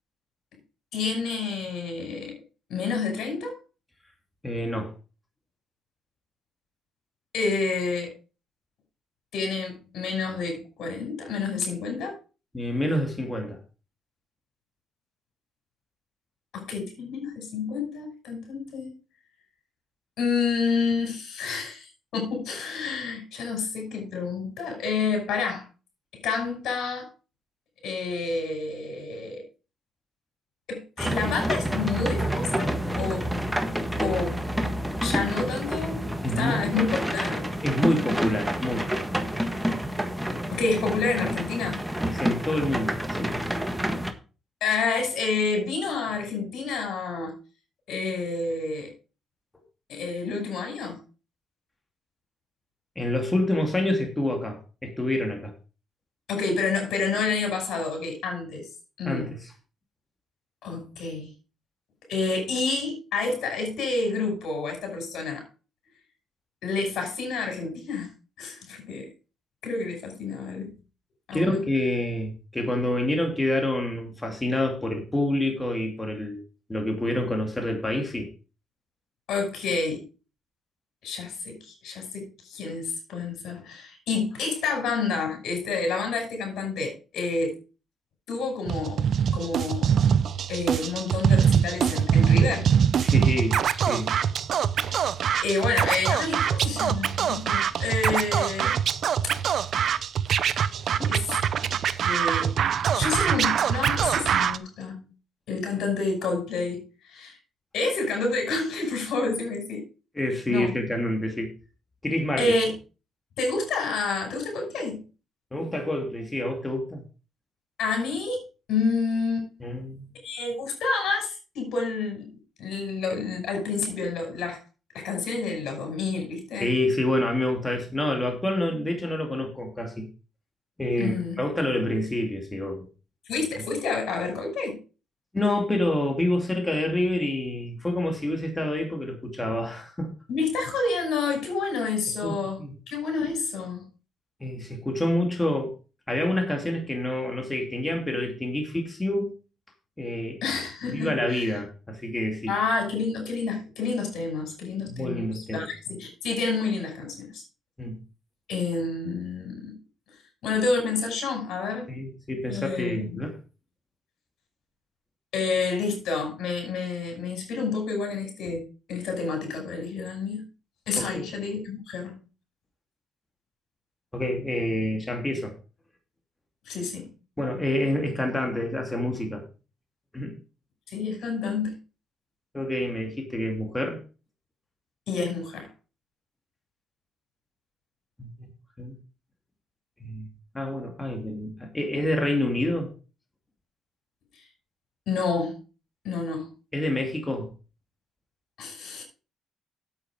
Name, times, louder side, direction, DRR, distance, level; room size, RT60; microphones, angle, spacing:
voice 1, 0.9-2.3 2.7-3.6 7.3-8.1 9.3-12.2 16.5-19.0 20.2-25.7 26.2-27.1 27.8-29.4 30.7-32.7 32.9-33.3 34.0-34.4 35.0-36.1 36.4-37.5 40.5-41.8 44.6-47.3 47.9-48.9 49.9-51.0 56.3-58.6 59.0-59.3 60.6-61.3 62.1-65.4 66.6-68.1 68.4-69.1 69.6-70.7 71.3-71.6 79.3-80.1 81.0-87.6 88.3-89.1 89.3-89.9 90.5-92.7 94.7-95.1 95.4-98.8 99.2-99.3 101.1-101.4 102.0-102.5 102.9-105.1 105.5-107.4 107.7-109.9 110.5-110.7 112.4-112.7 113.4-115.0 117.8-118.4 118.7-119.5 120.2-122.3 122.6-124.6 124.9-126.7 131.0-131.4 133.3-134.8 140.3-142.6 142.9-143.8 150.4-151.6 152.5-157.4 158.5-159.7 160.4-161.9 162.5-163.2 165.3-168.6 168.9-170.4 170.9-172.1 176.6-177.1 180.9-181.8 185.1-185.7 194.4-194.5 195.1-195.6 196.0-196.5 198.6-199.0, left 4 dB, 80° left, 3 dB, 5.8 m, -29 dB
voice 2, 4.4-4.9 12.5-13.6 36.2-36.7 37.6-38.9 42.0-43.3 53.0-55.5 59.0-59.5 71.3-76.4 76.7-78.3 93.0-94.1 101.0-101.2 101.6-101.7 110.1-111.5 112.0-112.5 115.5-117.0 119.6-120.1 126.6-130.1 130.8-132.9 135.3-140.1 142.2-142.7 144.4-145.7 146.1-149.3 150.0-150.4 150.8-152.5 154.9-155.7 157.8-158.0 161.9-163.4 171.0-171.3 174.1-175.5 177.4-179.5 180.1-180.4 182.5-184.0 188.2-188.5 188.8-188.9 190.0-190.3 190.5-192.9 196.7-197.5, left 1 dB, 15° left, 3 dB, 2.6 m, -27 dB
sound 1, 31.0-44.1, equal, 5° right, 1.6 m, -28 dB
Scratching (performance technique), 88.7-104.6, right 8 dB, 60° right, 0.8 m, -23 dB
9.1 x 8.4 x 4.9 m, 0.33 s
cardioid pair, 90°, 0 cm